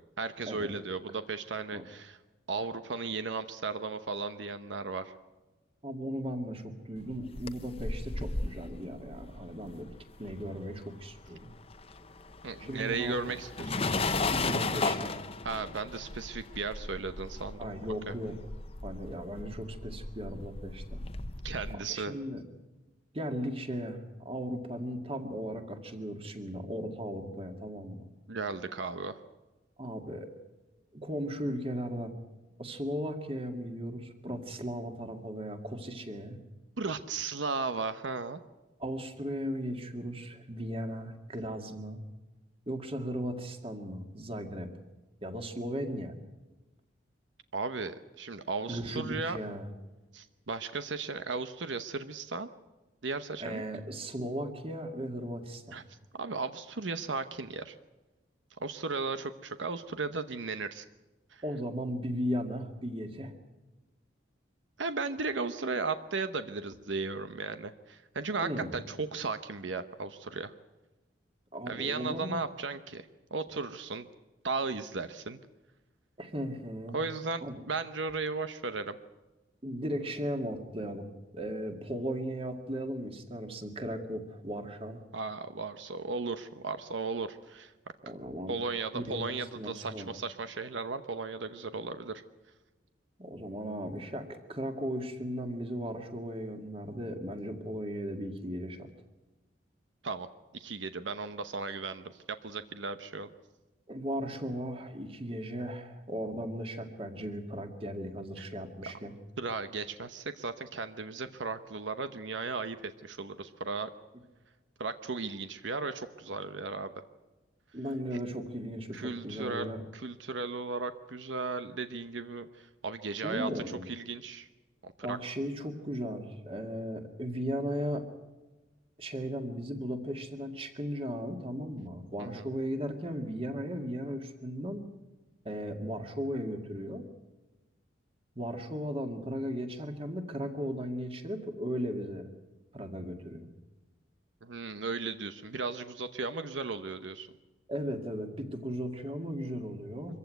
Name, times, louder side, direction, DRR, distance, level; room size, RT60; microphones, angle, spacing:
voice 1, 0.2-2.2 2.5-5.1 12.4-13.8 15.4-17.7 18.1-18.2 21.4-22.1 28.3-29.2 36.8-38.4 47.5-49.4 50.1-52.5 53.0-53.6 55.7-55.8 56.1-57.8 58.6-60.9 61.3-61.4 64.8-70.5 71.7-74.1 74.4-75.4 76.9-79.0 85.1-87.7 88.5-92.2 100.0-100.3 100.5-103.3 108.4-108.5 108.8-108.9 109.4-113.9 114.8-116.9 118.9-124.5 124.8-125.2 132.2-132.5 144.4-147.3, right 4 dB, 80° right, 10 dB, 0.9 m, -36 dB
voice 2, 5.8-9.9 10.2-11.5 12.6-13.1 14.3-15.2 17.6-18.3 18.8-21.0 21.7-22.4 23.1-28.1 29.8-30.3 30.9-32.1 32.6-36.4 38.8-42.0 42.7-44.7 45.2-46.1 48.7-49.7 53.4-55.8 61.4-63.4 68.4-68.8 71.5-72.4 76.2-77.0 77.4-77.6 79.6-85.0 88.0-88.6 88.9-90.1 93.2-98.9 103.9-109.1 117.7-119.8 123.2-123.9 125.0-128.1 129.0-134.8 135.4-137.0 138.4-142.3 142.7-143.5 147.7-150.1, equal, 30° right, 6 dB, 2.1 m, -36 dB
sound 1, 7.1-10.8 11.0-21.8, left 3 dB, 30° left, 1.0 m, -35 dB
24.5 x 15.0 x 9.2 m, 1.1 s
head